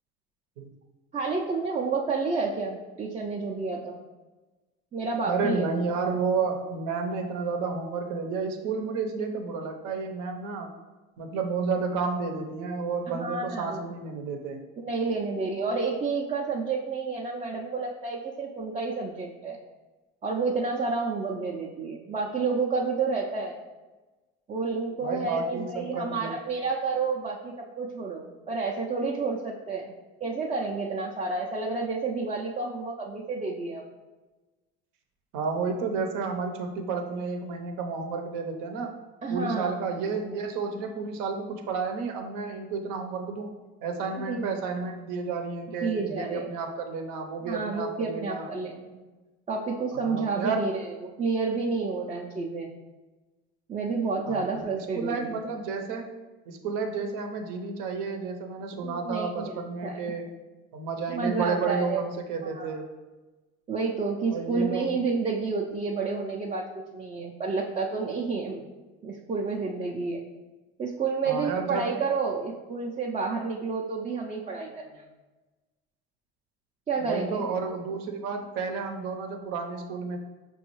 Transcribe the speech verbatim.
खाली तुमने होमवर्क कर लिया है क्या, टीचर ने जो दिया था? मेरा अरे बाकी है नहीं अभी। यार, वो मैम ने इतना ज्यादा होमवर्क दे दिया। स्कूल मुझे इसलिए तो बुरा लगता है, ये मैम ना मतलब बहुत ज्यादा काम दे देती हैं और बंदे को सांस हाँ, भी नहीं लेने देते। नहीं लेने दे रही, और एक ही का सब्जेक्ट नहीं है ना, मैडम को लगता है कि सिर्फ उनका ही सब्जेक्ट है, और वो इतना सारा होमवर्क दे देती है। बाकी लोगों का भी तो रहता है। वो उनको भाई है कि बाकी भाई सबका तो हमारा देख। मेरा करो, बाकी सबको छोड़ो। पर ऐसे थोड़ी छोड़ सकते हैं। कैसे करेंगे इतना सारा? ऐसा लग रहा है जैसे दिवाली का होमवर्क अभी से दे दिया हमने। हाँ वही तो, जैसे हमारी छुट्टी पड़ती है एक महीने का होमवर्क दे देते हैं ना, पूरी साल हाँ, का। ये ये सोच रहे हैं पूरी साल में कुछ पढ़ाया नहीं, अब मैं इनको इतना होमवर्क दूं। असाइनमेंट पे असाइनमेंट दिए जा रही हैं कि दिए जा ये भी रहे हैं। अपने आप कर लेना, वो भी हाँ, अपने वो आप भी कर अपने आप लेना। कर लेना। टॉपिक को हाँ समझा तो भी यार, नहीं रहे, वो क्लियर भी नहीं हो रहा है चीजें। मैं भी बहुत ज्यादा हाँ फ्रस्ट्रेट स्कूल लाइफ होती हूँ। मतलब जैसे, स्कूल लाइफ जैसे हमें जीनी चाहिए, जैसे मैंने सुना था नहीं बचपन मिलता में है। कि मजा आएंगे, मजा बड़े आता बड़े लोग है। हमसे कहते थे। हाँ, वही तो, कि और स्कूल ये में लोग, ही जिंदगी होती है, बड़े होने के बाद कुछ नहीं है, पर लगता तो नहीं है स्कूल में जिंदगी है। स्कूल में हाँ भी यार पढ़ाई जब, करो, स्कूल से बाहर निकलो तो भी हमें ही पढ़ाई करना है। क्या वही तो। करेंगे? और दूसरी बात, पहले हम दोनों जब पुराने स्कूल में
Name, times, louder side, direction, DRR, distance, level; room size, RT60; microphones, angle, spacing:
voice 1, 1.1-4.0 4.9-5.7 13.1-13.8 14.8-19.6 20.2-23.6 24.5-29.9 30.2-33.8 39.2-39.7 44.2-44.5 45.8-46.5 47.5-49.0 49.5-52.7 53.7-55.3 58.8-60.0 61.1-62.0 62.5-62.8 63.7-66.6 66.9-68.6 69.0-70.2 70.8-75.0 76.9-77.4, right 4 dB, 20° right, -3 dB, 0.4 m, -30 dB
voice 2, 5.2-10.7 11.2-14.6 25.0-26.4 35.3-38.9 39.3-43.5 43.8-48.5 50.0-50.7 54.3-56.1 56.5-60.2 60.7-62.9 64.3-64.9 71.3-71.9 77.0-80.2, right 4 dB, 70° right, 4 dB, 0.7 m, -31 dB
5.2 x 2.3 x 3.0 m, 1.2 s
supercardioid pair, 80°, 32 cm